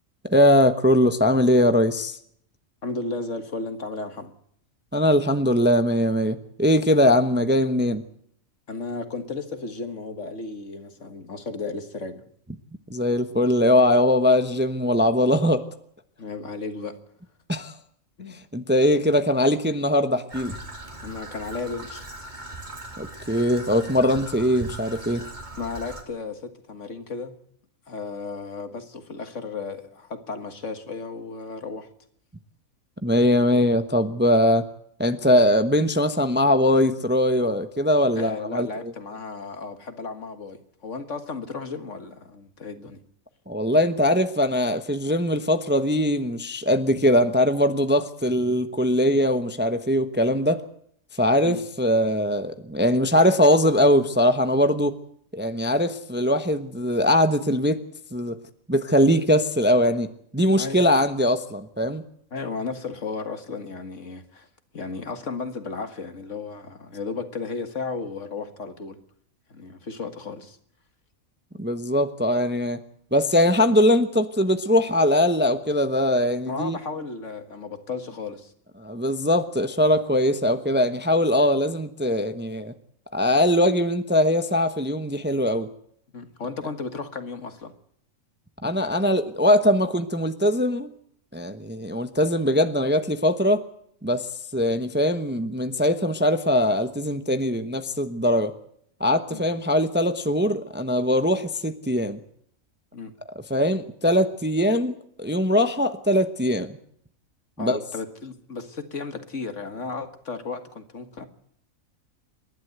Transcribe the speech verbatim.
يا كرولوس، عامل ايه يا ريس؟ الحمد لله زي الفل. انت عامل ايه يا محمد؟ انا الحمد لله مية مية. ايه كده يا عم، جاي منين؟ انا كنت لسه في الجيم اهو، بقالي مثلا عشر دقايق لسه راجع. زي الفل. اوعى هو بقى الجيم والعضلات. عيب عليك بقى. انت ايه كده، كان عليك ايه النهارده؟ احكيلي. انا كان عليا بنش. اوكي، طب اتمرنت ايه؟ مش عارف ايه. ما لعبت ست تمارين كده. آه بس وفي الاخر آه، قعدت على المشاية شوية وروحت. مية مية. طب آه، انت بنش مثلا مع باي تراي ولا كده، ولا آه لا، عملت لعبت ايه؟ معاها. اه بحب العب معاها باي. هو انت اصلا بتروح جيم ولا انت ايه الدنيا؟ والله انت عارف انا في الجيم الفترة دي مش قد كده، انت عارف برضو ضغط الكلية ومش عارف ايه والكلام ده. مم. فعارف آه، يعني مش عارف اواظب قوي بصراحة. انا برضو يعني عارف الواحد قعدة البيت بتخليه يكسل قوي، يعني دي مشكلة ايوه، عندي اصلا، فاهم؟ ايوه، مع نفس الحوار اصلا يعني. يعني اصلا بنزل بالعافيه، يعني اللي هو يا دوبك كده هي ساعه وروحت على طول. يعني مفيش وقت خالص. بالظبط اه يعني. بس يعني الحمد لله انت بت- بتروح على الاقل او كده، ده يعني اه دي بحاول آه، ما بطلش خالص. بالظبط إشارة كويسة أو كده. يعني حاول اه لازم ت... يعني أقل واجب إن أنت هي ساعة في اليوم، دي حلوة أوي. مم. هو انت كنت بتروح كام يوم اصلا؟ أنا أنا وقت ما كنت ملتزم، يعني ملتزم بجد، أنا جات لي فترة بس يعني فاهم، من ساعتها مش عارف ألتزم تاني لنفس الدرجة. قعدت مم. فاهم حوالي تلات شهور أنا بروح الست أيام. مم. فاهم، تلات أيام يوم راحة، تلات أيام اه بس. تلات. بس ست ايام ده كتير، يعني انا اكتر وقت كنت ممكن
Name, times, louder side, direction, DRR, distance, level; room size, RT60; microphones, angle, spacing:
voice 1, 0.2-2.2 4.9-8.0 12.9-15.6 17.5-17.7 18.3-20.6 23.0-25.3 33.0-34.7 35.0-38.9 43.5-50.6 51.1-55.0 55.3-57.8 58.1-58.4 58.7-62.0 71.6-72.8 73.1-76.8 78.8-82.7 83.1-85.7 88.6-90.9 91.3-93.7 94.0-98.5 99.0-102.2 103.3-106.8 107.6-107.8, left 1 dB, 10° right, 9 dB, 0.8 m, -21 dB
voice 2, 2.8-4.3 8.7-12.2 16.2-16.9 18.2-18.4 21.0-22.0 25.6-27.3 27.9-31.9 38.2-43.0 51.4-51.6 60.6-60.8 62.3-64.5 64.7-69.0 69.5-70.6 76.5-78.5 86.1-87.7 99.3-99.4 102.9-103.1 107.6-111.2, left 4 dB, 60° left, 8 dB, 2.0 m, -34 dB
Traffic noise roadway noise / Trickle dribble, 20.3-26.0, right 1 dB, 35° right, 3.1 m, -39 dB
28.0 x 11.5 x 8.1 m, 0.68 s
omnidirectional pair, 1.4 m